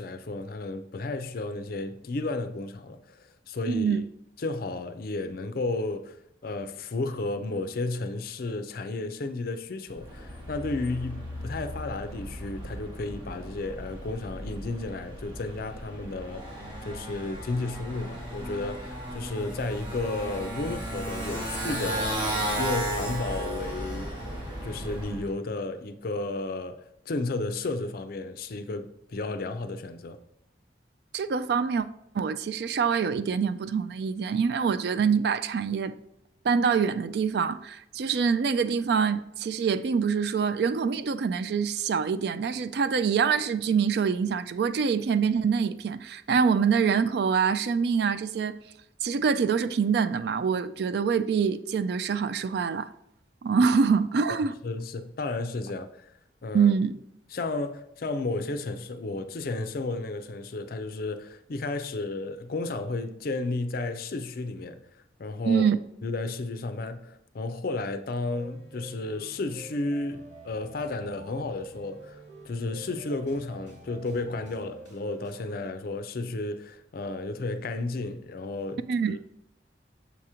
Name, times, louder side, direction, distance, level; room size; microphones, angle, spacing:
voice 1, 0.0-4.0 4.4-6.2 6.4-22.1 22.6-24.1 24.6-26.8 27.1-30.2 54.3-54.4 54.6-56.1 56.4-56.7 57.3-64.8 65.2-65.7 66.0-79.2, left 2 dB, 55° left, 0.5 m, -33 dB
voice 2, 3.7-4.0 31.1-31.9 32.1-35.9 36.4-48.6 49.0-52.9 53.4-54.5 56.5-56.9 65.4-65.8 78.9-79.2, right 6 dB, 65° right, 0.3 m, -25 dB
Motorcycle, 9.9-25.3, equal, 25° right, 1.7 m, -35 dB
sound 1, 68.2-75.6, right 2 dB, 45° right, 1.4 m, -49 dB
7.0 x 2.9 x 4.8 m
head